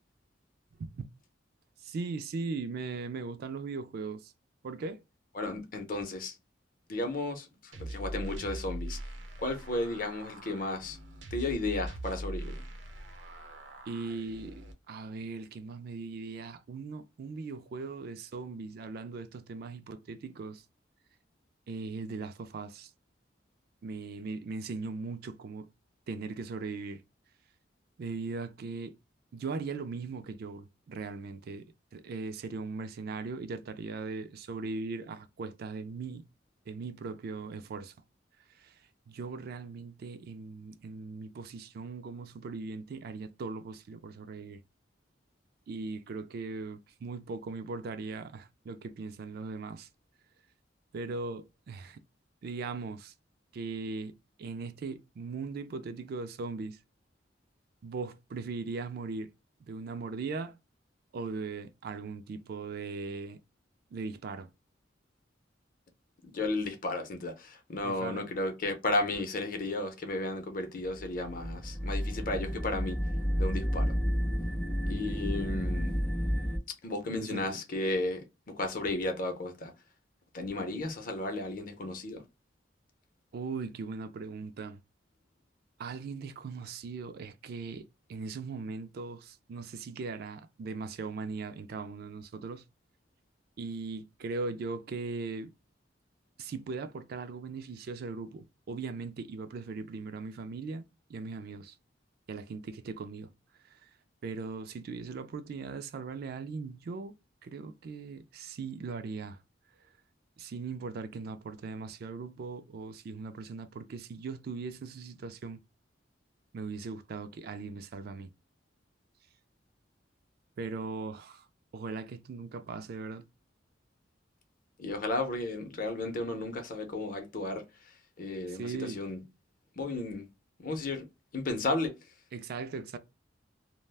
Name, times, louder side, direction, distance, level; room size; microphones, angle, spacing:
voice 1, 1.8-4.3 4.6-5.0 13.9-20.6 21.7-22.9 23.8-25.7 26.1-27.0 28.0-28.9 29.3-36.2 36.7-37.9 38.5-38.8 39.1-44.6 45.7-49.9 50.9-52.0 52.4-53.1 53.5-54.1 54.4-56.8 57.8-59.3 59.7-60.6 61.1-63.4 63.9-64.5 67.8-68.3 77.1-77.6 83.3-84.8 85.8-92.6 93.6-95.5 96.4-100.8 101.1-101.7 102.3-103.3 103.6-103.9 104.2-107.1 107.4-109.4 110.4-115.6 116.5-118.3 120.6-121.5 121.7-123.2 128.5-129.0 132.3-133.0, right 4 dB, 55° right, 0.3 m, -39 dB
voice 2, 5.3-6.4 6.9-9.0 9.4-11.0 11.3-12.5 66.2-73.0 73.4-73.9 74.9-75.9 76.8-79.7 80.3-82.2 124.8-129.2 129.8-130.3 130.6-131.0 131.3-131.9, left 2 dB, 50° left, 0.6 m, -34 dB
sound 1, 7.7-14.7, right 1 dB, 90° right, 0.7 m, -42 dB
sound 2, 70.8-76.6, equal, 5° left, 0.5 m, -31 dB
2.3 x 2.1 x 3.3 m
head